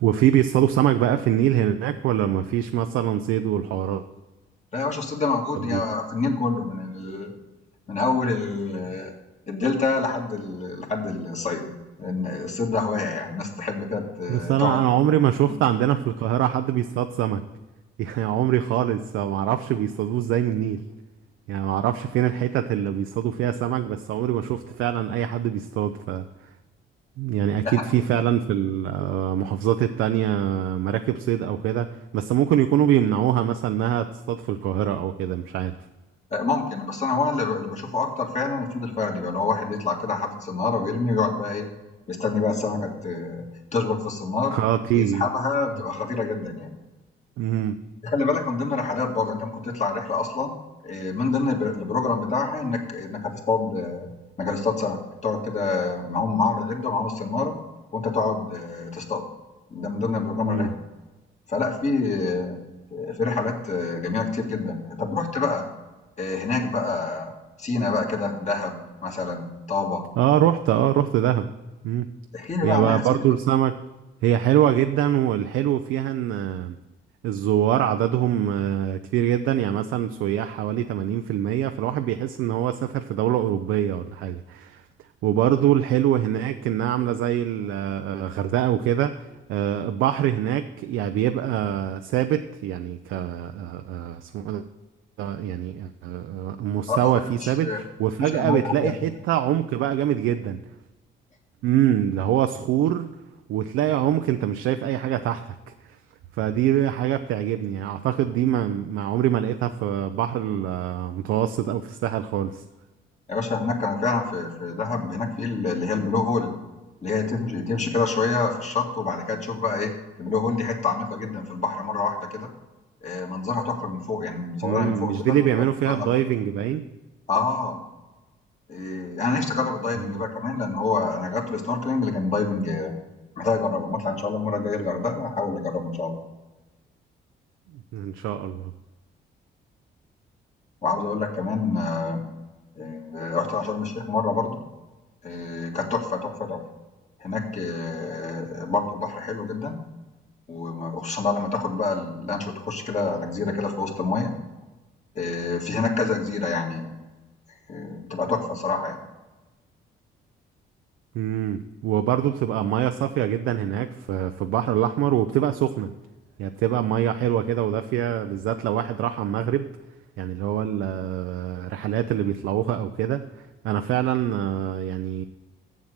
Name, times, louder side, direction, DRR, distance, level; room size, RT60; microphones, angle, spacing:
voice 1, 0.0-4.0 5.6-5.8 14.3-17.4 18.0-20.8 21.5-26.3 27.2-31.9 32.1-35.8 44.5-45.2 47.4-47.7 60.5-60.7 70.2-71.5 71.8-72.1 72.6-73.8 74.2-76.8 77.2-84.8 85.2-89.2 89.5-94.6 95.2-100.6 101.6-103.1 103.5-105.6 106.4-112.6 124.6-126.8 130.0-130.2 137.9-138.7 161.1-165.9 166.4-169.6 170.2-173.2 173.6-175.2, right 11 dB, 85° right, 8 dB, 0.5 m, -24 dB
voice 2, 4.7-7.3 7.9-9.1 9.5-11.7 12.0-14.8 27.6-27.8 36.3-41.7 42.1-43.5 43.7-44.6 44.9-46.7 48.0-50.5 50.8-54.1 54.4-57.5 57.9-59.3 59.7-60.7 61.5-62.6 62.9-65.7 66.2-67.3 67.6-70.1 72.3-73.0 96.9-97.1 97.4-97.8 98.2-98.9 113.3-116.5 117.0-119.9 120.2-122.5 123.0-126.1 127.3-127.8 128.7-132.9 133.4-136.2 140.8-142.3 142.8-144.6 145.2-146.6 147.2-149.8 150.5-154.3 155.2-156.9 157.7-159.0, left 4 dB, 35° left, 1 dB, 1.9 m, -27 dB
7.5 x 7.3 x 6.5 m, 1.1 s
cardioid pair, 90°, 20 cm